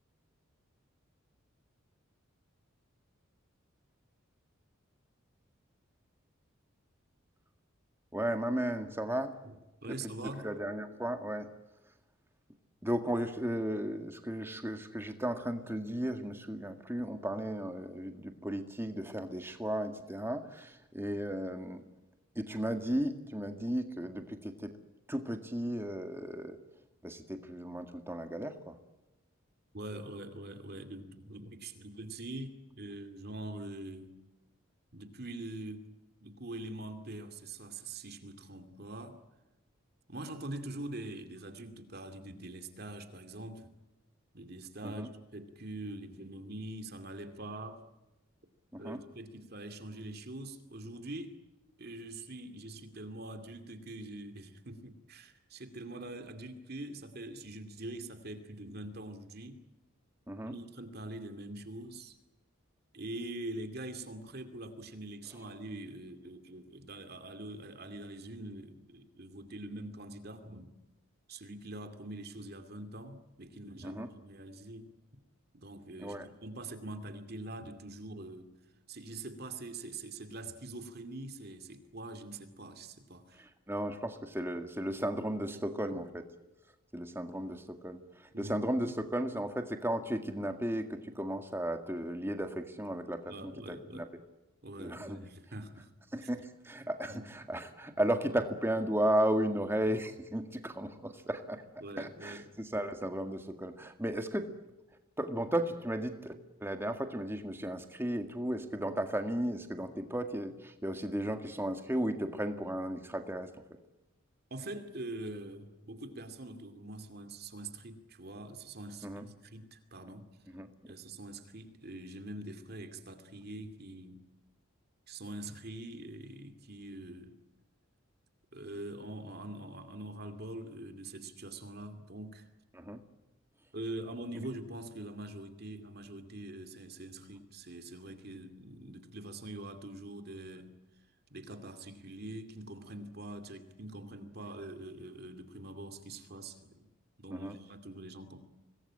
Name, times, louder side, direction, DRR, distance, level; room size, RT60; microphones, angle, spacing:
voice 1, 8.1-9.3 9.9-10.0 10.2-11.5 12.8-21.8 22.4-24.7 25.1-26.6 27.0-28.8 44.8-45.1 48.7-49.0 60.3-60.5 73.8-74.1 76.0-76.3 83.7-86.1 86.9-88.0 88.4-94.1 94.8-95.2 96.1-101.6 102.0-104.5 105.2-106.3 106.6-113.5 119.0-119.2 120.5-120.7 132.7-133.0 147.3-147.6, right 1 dB, 10° right, 6 dB, 1.9 m, -35 dB
voice 2, 9.4-10.5 29.7-34.1 34.9-35.9 36.2-39.2 40.1-43.7 44.3-47.8 48.8-51.3 51.8-59.6 60.4-62.2 62.9-70.7 71.3-74.9 75.5-78.5 78.9-83.5 88.3-88.6 93.3-94.1 94.6-95.9 96.2-96.3 97.1-97.2 101.8-102.5 114.5-120.3 120.9-124.2 125.1-127.4 128.5-132.5 133.7-140.7 141.3-146.9 147.2-148.4, right 1 dB, 50° right, 8 dB, 2.5 m, -44 dB
26.0 x 20.5 x 8.8 m, 1.0 s
head